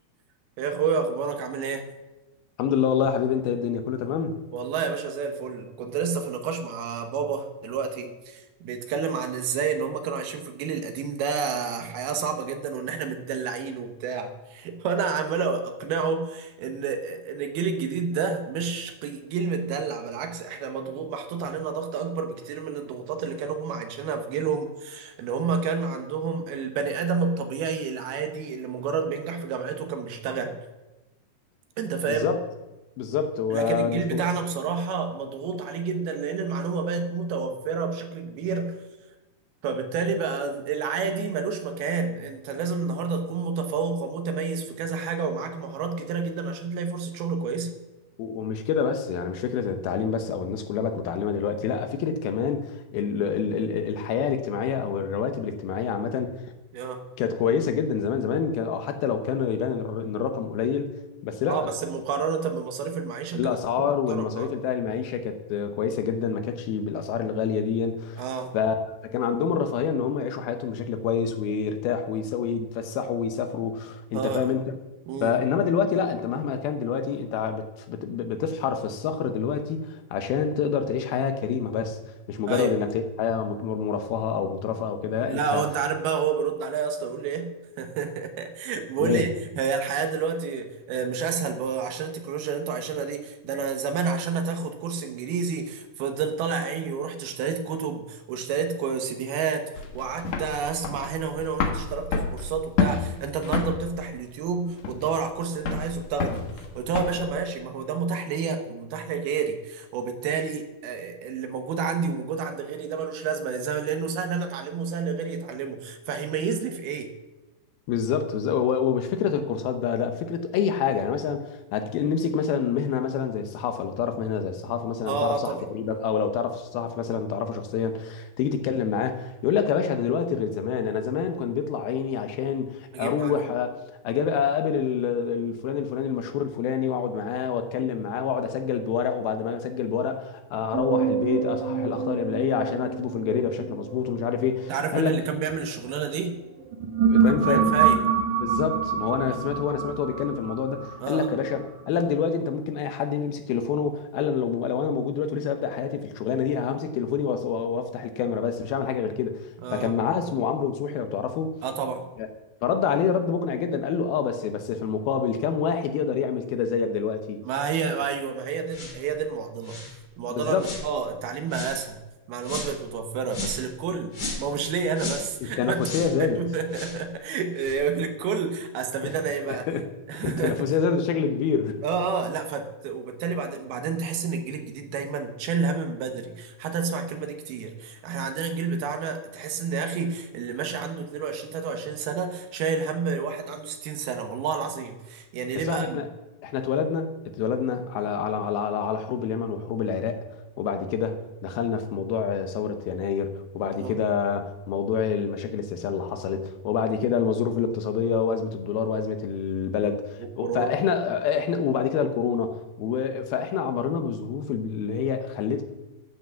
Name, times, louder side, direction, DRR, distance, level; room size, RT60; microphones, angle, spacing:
voice 1, 0.6-1.8 4.5-30.6 31.8-32.3 33.5-38.8 39.6-47.7 56.7-57.1 61.5-64.5 68.2-68.5 74.1-74.5 75.1-75.4 82.5-82.7 85.3-87.5 87.8-89.3 89.6-106.5 106.8-117.1 125.1-125.7 132.9-133.5 144.7-146.4 147.4-148.0 149.3-149.4 151.0-151.3 159.6-160.0 161.6-162.0 167.4-169.8 170.2-172.0 172.3-175.9 176.2-179.7 180.1-180.7 181.8-196.0 203.7-204.0 210.2-210.8, right 6 dB, 80° right, 6 dB, 3.1 m, -29 dB
voice 2, 2.6-4.4 32.1-32.4 33.0-34.2 48.2-56.4 57.2-60.9 61.2-61.7 63.3-68.3 68.5-74.7 75.2-82.0 82.3-85.6 89.0-89.3 117.9-133.8 134.0-145.2 147.0-147.7 148.4-159.4 159.7-161.5 162.2-162.3 162.6-167.4 170.4-170.7 175.4-176.4 179.5-179.9 180.2-181.8 195.6-196.1 196.4-200.2 200.6-215.6, left 7 dB, 80° left, 7 dB, 2.8 m, -27 dB
sound 1, 99.8-107.2, left 4 dB, 60° left, 2.0 m, -29 dB
sound 2, 140.7-146.0 146.6-151.6, right 6 dB, 65° right, 2.5 m, -26 dB
Woosh Miss Close (denoised), 168.7-169.0 169.6-169.9 170.6-170.9 171.5-171.8 172.4-172.7 173.3-173.6 174.1-174.5 174.9-175.3 175.8-176.1 176.7-177.0 177.6-177.8, left 2 dB, 35° left, 2.2 m, -35 dB
12.5 x 5.9 x 7.1 m, 1.1 s
omnidirectional pair, 4.4 m